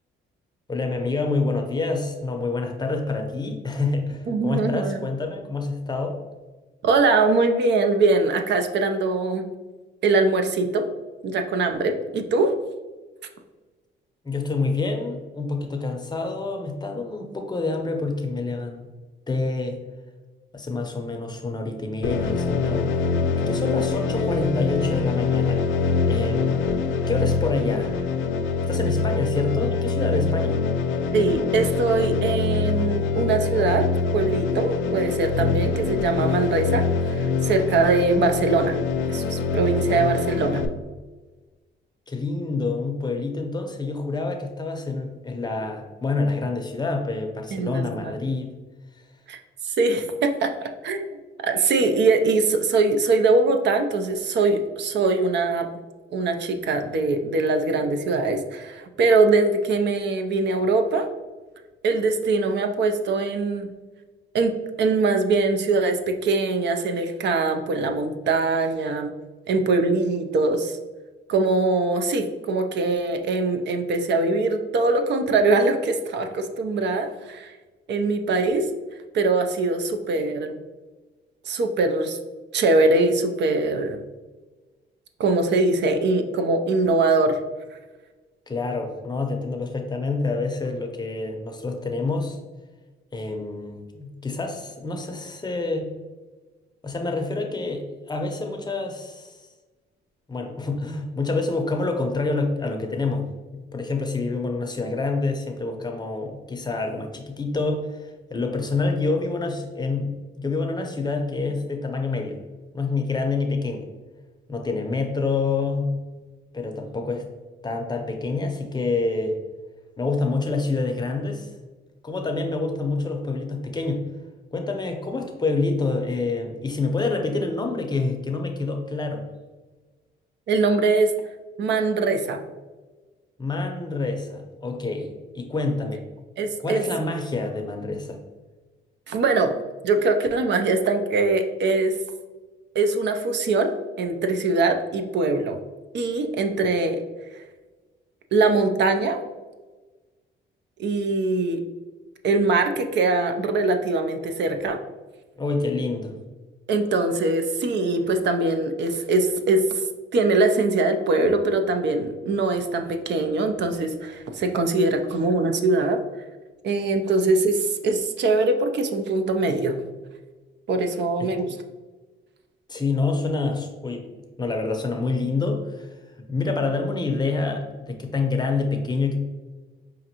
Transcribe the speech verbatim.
Hola, mi amiga, muy buenos días. No, muy buenas tardes para ti. ¿Cómo estás? Cuéntame, ¿cómo has estado? Hola, muy bien, bien. Acá esperando el almuercito, ya con hambre. ¿Y tú? Yo estoy muy bien, un poquito cansado. Me está dando un poco de hambre porque me levanté hace más o menos una horita y media quizá. Aquí son las ocho cuarenta y ocho de la mañana. Em, ¿qué hora es por allá? Estás en España, ¿cierto? ¿En qué ciudad de España? Sí, estoy en una ciudad, pueblito, puede ser también, que se llama Manresa, cerca de Barcelona. Eso es provincia de Barcelona. Qué lindo, un pueblito entonces. Yo juraba que estabas en, en la, bueno, en las grandes ciudades, pues, En la Barcelona, ciudad. Madrid. Sí, sí, y, y so- soy, soy de Bogotá, entonces soy, soy una, una chica de, de las grandes ciudades, pero desde que me vine a Europa, el destino me ha puesto en, en, en más bien ciudades pequeñas, en el campo, en la montaña, en pueblitos, como sí, como que em- empecé a vivir todo lo contrario a lo que estaba acostumbrada en mi país, pero ha sido súper, súper chévere y súper, ¿cómo se dice? Y como innovador. Claro, no, te entiendo perfectamente. A veces lo que nosotros tenemos, em, quizás no se hace, o sea, me refiero a que a veces muchas, bueno, muchas veces buscamos lo contrario a lo, a lo que tenemos. Por ejemplo, si vivimos en una ciudad grande, siempre buscamos quizá algo más chiquitito. En lo personal, yo vivo en una, ci- en, yo vivo en una ciudad que es de tamaño medio. No es ni grande ni pequeña. No tiene metro, pero tampoco es tan, tan pequeña, así que me gustan mucho las ciudades grandes, como también me gustan mucho los pueblitos pequeños. Cuéntame, ¿cómo es tu pueblito? Eh, y si me puedes repetir el nombre, que, que no me quedó claro. El nombre es Manresa. Manresa, ok. Y cuéntame, Es, ¿cuál es la es magia de Manresa? Bueno, yo creo que la magia está en que es, es una fusión entre ciudad y pueblo y entre la montaña y el mar que queda relativamente cerca. Uy, qué lindo. Entonces, sí, pues también es, es, es, tiene la esencia del pueblo, pero también no es tan pequeño, entonces se considera como una ciudad. Eh, entonces es, es chévere porque es un punto medio, por eso me gusta. Sí, no, suena, uy, no, la verdad suena muy lindo. Mira, para darme una idea de qué tan grande, pequeño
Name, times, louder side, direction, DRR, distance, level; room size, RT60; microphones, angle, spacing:
voice 1, 0.7-6.2 14.2-18.9 19.3-19.8 20.5-22.9 23.3-25.6 26.1-26.7 27.1-28.0 28.7-30.6 42.1-48.5 88.5-92.4 93.1-95.9 96.8-99.4 100.3-103.3 103.7-112.4 112.7-113.9 114.5-115.9 116.5-117.2 117.6-119.4 120.0-121.5 122.0-124.0 124.5-129.2 133.4-136.0 136.6-138.2 155.4-156.1 171.2-171.6 172.7-174.1 174.4-175.9 176.3-179.2, left 3 dB, 20° left, 4 dB, 0.6 m, -27 dB
voice 2, 4.3-5.0 6.8-9.5 10.0-10.9 11.2-12.5 31.1-38.8 39.1-40.6 47.5-48.1 49.3-49.4 49.6-51.1 51.4-55.7 56.1-61.1 61.8-63.7 64.3-69.1 69.5-70.8 71.3-77.5 77.9-78.7 79.1-80.6 81.5-82.2 82.5-84.0 85.2-87.4 130.5-131.1 131.6-132.4 136.4-136.8 139.1-139.5 139.8-142.0 142.8-145.6 145.9-147.0 148.3-149.2 150.8-151.6 152.2-154.8 156.7-159.8 160.1-166.0 166.6-169.8 170.7-171.6, right 3 dB, 60° right, 6 dB, 0.5 m, -22 dB
sound 1, 22.0-40.7, left 4 dB, 80° left, 0.4 m, -24 dB
5.1 x 2.5 x 2.8 m, 1.3 s
cardioid pair, 90°, 20 cm